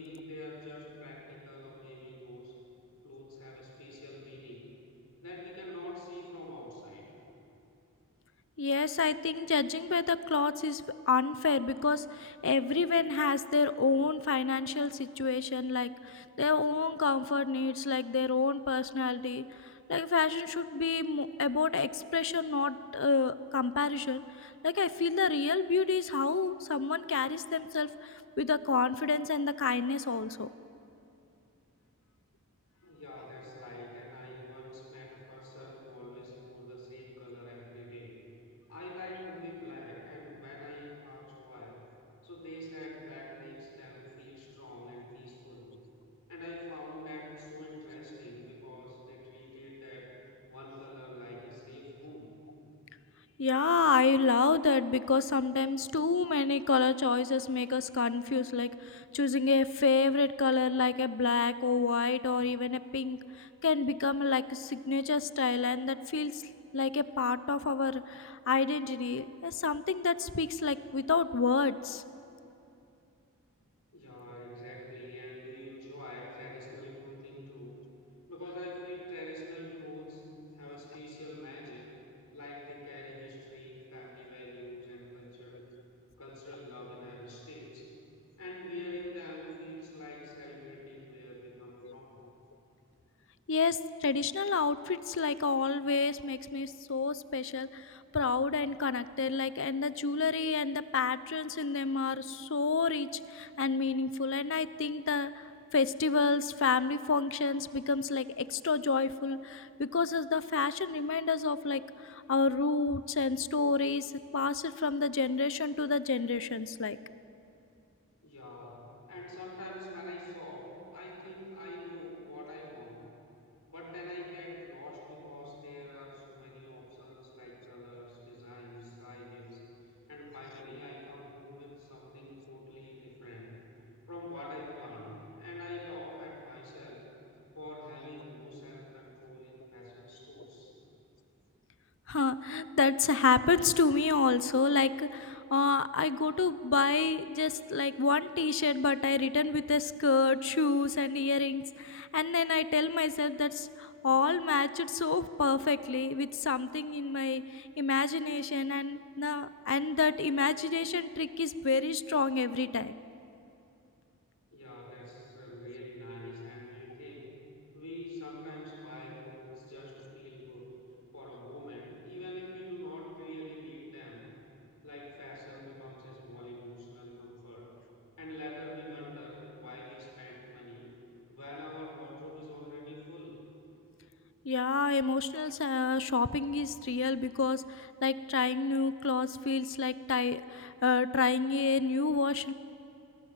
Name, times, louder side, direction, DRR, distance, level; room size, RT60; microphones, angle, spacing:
voice 1, 0.0-2.6 3.0-4.7 5.2-7.1 32.8-38.2 38.7-41.9 42.2-45.8 46.3-50.1 50.5-52.4 73.9-77.8 78.3-80.3 80.5-81.9 82.3-85.6 86.2-87.9 88.4-92.3 118.2-123.1 123.7-133.6 134.1-137.1 137.5-140.7 164.5-167.4 167.7-170.7 171.1-174.3 174.8-177.8 178.2-180.9 181.3-183.4, left 1 dB, 90° left, -1 dB, 6.6 m, -46 dB
voice 2, 8.6-30.5 53.4-66.4 66.7-72.0 91.8-91.9 93.5-105.4 105.7-117.0 142.1-162.9 184.4-192.5, left 4 dB, 60° left, 16 dB, 0.7 m, -29 dB
28.5 x 21.0 x 7.5 m, 2.7 s
head